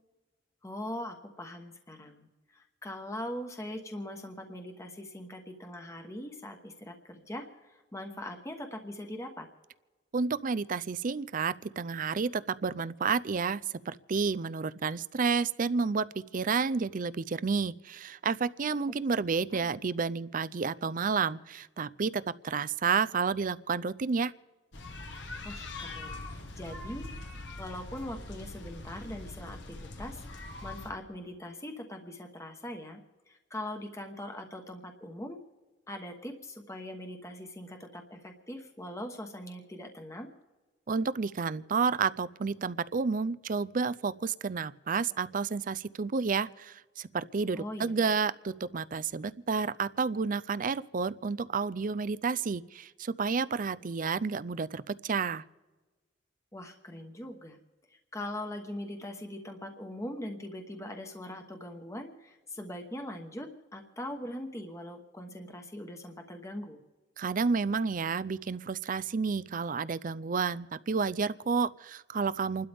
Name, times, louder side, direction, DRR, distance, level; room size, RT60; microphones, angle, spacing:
voice 1, 0.6-9.5 19.5-19.7 25.4-27.1 27.6-35.4 35.9-40.3 47.5-48.2 56.5-57.6 57.9-66.8, left 1 dB, 15° left, 4 dB, 1.2 m, -41 dB
voice 2, 10.1-24.3 40.9-55.4 67.2-72.7, right 5 dB, 45° right, 16 dB, 0.5 m, -30 dB
sound 1, 24.7-30.9, left 2 dB, 70° left, 1.7 m, -42 dB
29.0 x 12.5 x 3.5 m, 1.2 s
head